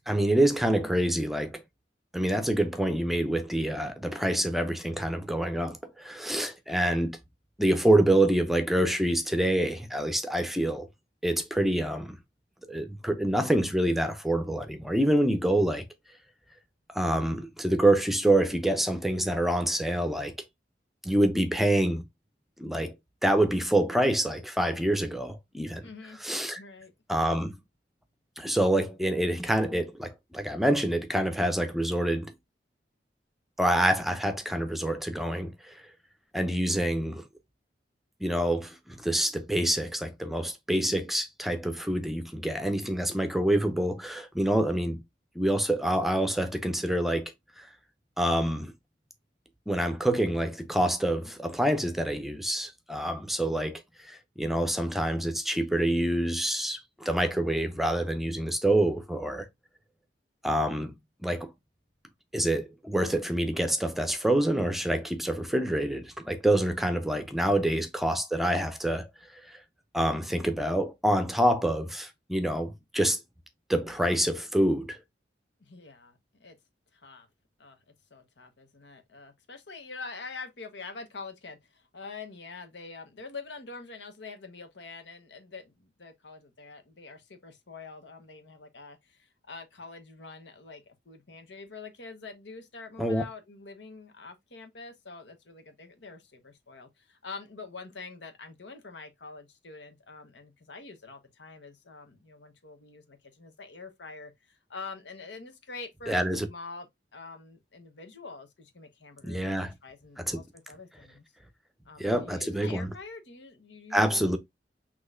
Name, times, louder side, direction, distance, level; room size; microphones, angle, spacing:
voice 1, 0.1-1.6 2.1-7.2 7.6-10.9 11.2-12.1 12.6-15.9 16.9-20.3 21.0-22.0 22.6-23.0 23.2-25.9 26.2-26.6 27.1-27.6 28.4-32.3 33.6-35.7 36.3-37.3 38.2-45.0 45.3-47.3 47.6-47.7 48.2-48.7 49.7-59.5 60.4-60.9 61.2-61.5 62.3-69.1 69.3-69.6 69.9-73.2 73.7-75.0 93.0-93.2 106.1-106.5 109.2-109.7 110.2-110.4 112.0-112.9 113.9-114.4, right 1 dB, ahead, 0.6 m, -26 dB
voice 2, 25.8-26.2 26.6-26.9 67.5-67.7 75.6-76.6 76.9-77.3 77.6-77.8 78.1-106.2 106.5-106.9 107.1-111.3 111.9-114.4, left 4 dB, 90° left, 1.1 m, -45 dB
6.2 x 3.0 x 2.4 m
head